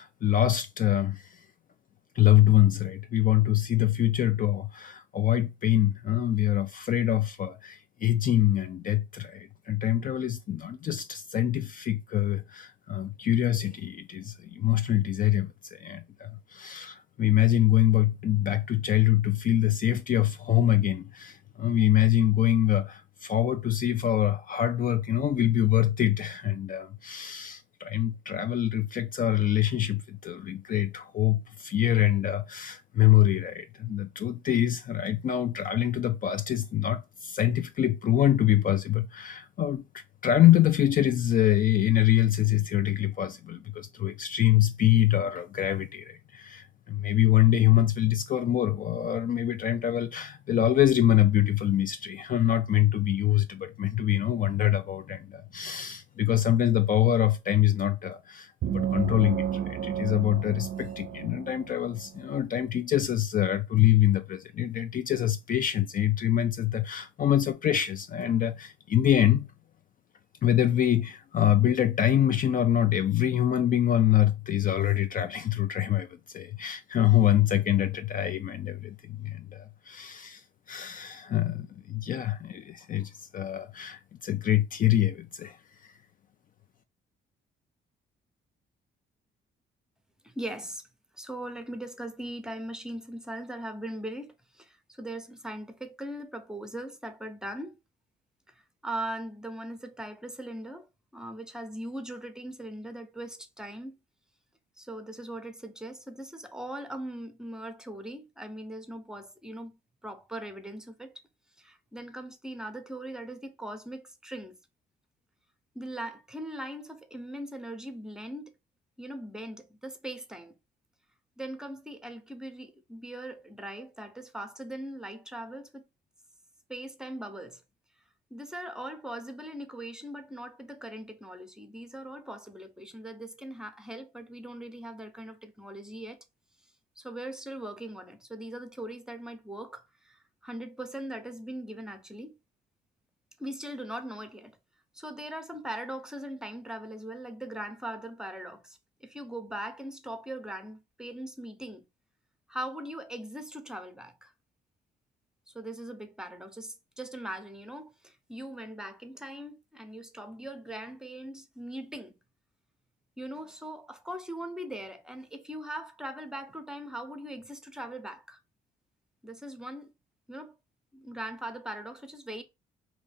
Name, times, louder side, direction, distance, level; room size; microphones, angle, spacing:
voice 1, 0.0-1.4 2.2-69.5 70.4-80.4 80.7-85.6 85.8-85.9, left 12 dB, 45° left, 0.4 m, -25 dB
sound 1, 58.6-62.2, right 9 dB, 60° right, 0.5 m, -32 dB
voice 2, 90.2-90.9 91.1-97.8 98.5-104.0 104.8-111.2 111.6-114.6 115.7-118.5 119.0-120.6 121.4-125.9 126.7-127.6 128.3-136.2 137.0-142.3 143.4-144.6 144.9-151.8 152.5-154.3 155.5-162.1 163.2-168.4 169.2-169.9 170.3-170.5 170.9-172.4, right 1 dB, 5° right, 0.7 m, -40 dB
2.8 x 2.6 x 4.0 m
cardioid pair, 90°, 20 cm